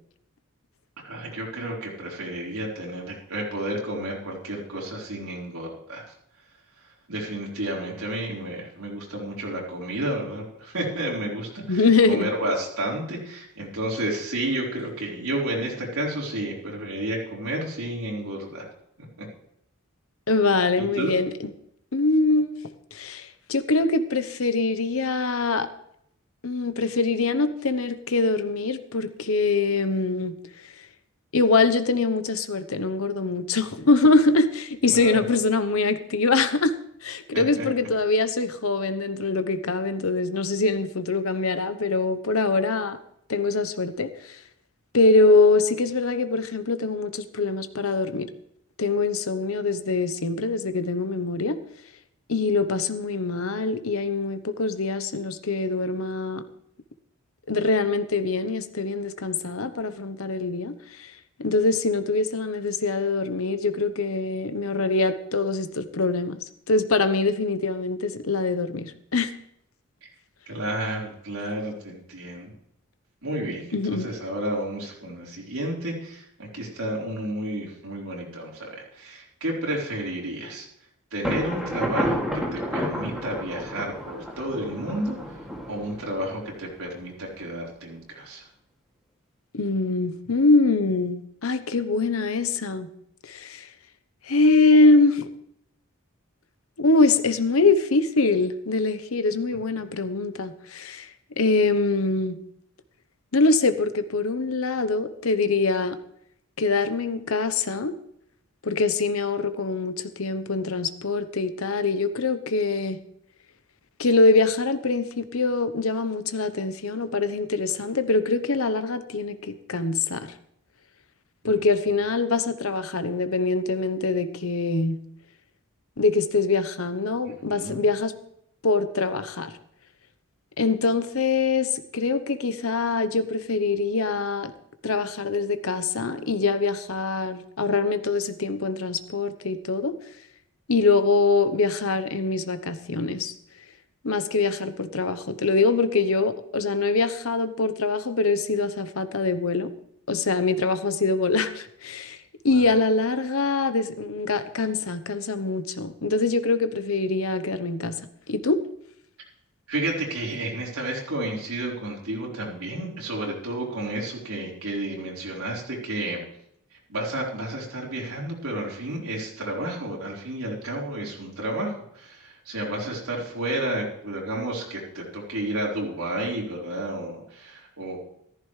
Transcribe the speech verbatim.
Ah, yo creo que preferiría tener, eh, poder comer cualquier cosa sin engordar. Definitivamente, a mí me, me gusta mucho la comida, ¿verdad? Me gusta comer bastante. Entonces, sí, yo creo que yo en este caso sí preferiría comer sin engordar. Vale, ¿Y muy tú? bien. Mm, yo creo que preferiría, mm, preferiría no tener que dormir porque mm, igual yo tenía mucha suerte, no engordo mucho y soy una Ah, persona muy activa. Creo que es porque todavía soy joven dentro de lo que cabe, entonces no sé si en el futuro cambiará, pero por ahora tengo esa suerte. Pero sí que es verdad que, por ejemplo, tengo muchos problemas para dormir. Tengo insomnio desde siempre, desde que tengo memoria, y lo paso muy mal y hay muy pocos días en los que duerma realmente bien y esté bien descansada para afrontar el día. Entonces, si no tuviese la necesidad de dormir, yo creo que me ahorraría todos estos problemas. Entonces, para mí definitivamente es la de dormir. claro, claro, te entiendo. Muy bien, entonces ahora vamos con la siguiente. Aquí está uno muy, muy bonito. Vamos a ver. ¿Qué preferirías? ¿Tener un trabajo que te permita viajar por todo el mundo o un trabajo que te permita quedarte en casa? Ujú. Ay, qué buena esa. Em, uh, es, es muy difícil de elegir, es muy buena pregunta. Em, no lo sé, porque por un lado te diría quedarme en casa, porque así me ahorro como mucho tiempo en transporte y tal, y yo creo que, que lo de viajar al principio llama mucho la atención o parece interesante, pero creo que a la larga tiene que cansar. Porque al final vas a trabajar independientemente de que, de que estés viajando, vas, Ujú. viajas por trabajar. Entonces, creo que quizá yo preferiría trabajar desde casa y ya viajar, ahorrarme todo ese tiempo en transporte y todo, y luego viajar en mis vacaciones, más que viajar por trabajo. Te lo digo porque yo, o sea, no he viajado por trabajo, pero he sido azafata de vuelo. O sea, mi trabajo ha sido volar. Y a la Wow. larga des- ga- cansa, cansa mucho. Entonces yo creo que preferiría quedarme en casa. ¿Y tú? Fíjate que en esta vez coincido contigo también, sobre todo con eso que, que mencionaste, que vas a, vas a estar viajando, pero al fin es trabajo, al fin y al cabo es un trabajo. O sea, vas a estar fuera, digamos que te toque ir a Dubái, ¿verdad? O, o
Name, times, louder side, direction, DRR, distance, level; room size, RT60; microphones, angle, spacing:
voice 1, 1.0-6.0 7.1-18.7 19.2-19.3 20.8-21.1 34.9-35.2 37.3-37.7 70.5-72.5 73.2-80.7 81.1-85.2 85.7-88.4 121.4-121.5 127.5-127.8 152.5-152.7 159.7-166.2 166.9-178.0, right 1 dB, 90° right, -3 dB, 4.3 m, -31 dB
voice 2, 11.7-12.3 20.3-21.3 21.9-22.5 22.9-25.7 26.4-30.4 31.3-36.7 37.0-43.0 43.3-44.1 44.9-48.3 48.8-51.6 52.3-56.4 57.5-61.1 61.4-66.4 66.7-69.3 73.7-74.1 89.5-92.9 93.2-93.7 94.3-95.3 96.8-101.1 101.4-102.4 103.3-106.0 106.6-107.9 108.6-113.0 114.0-120.3 121.4-125.0 126.0-128.1 128.6-129.5 130.6-134.5 134.8-139.9 140.7-143.3 144.0-149.7 150.1-152.2 152.4-158.0 158.3-158.6, left 3 dB, 75° left, 11 dB, 0.9 m, -23 dB
Thunder, 81.2-86.9, equal, ahead, 2.4 m, -31 dB
14.5 x 14.0 x 3.3 m, 0.73 s
head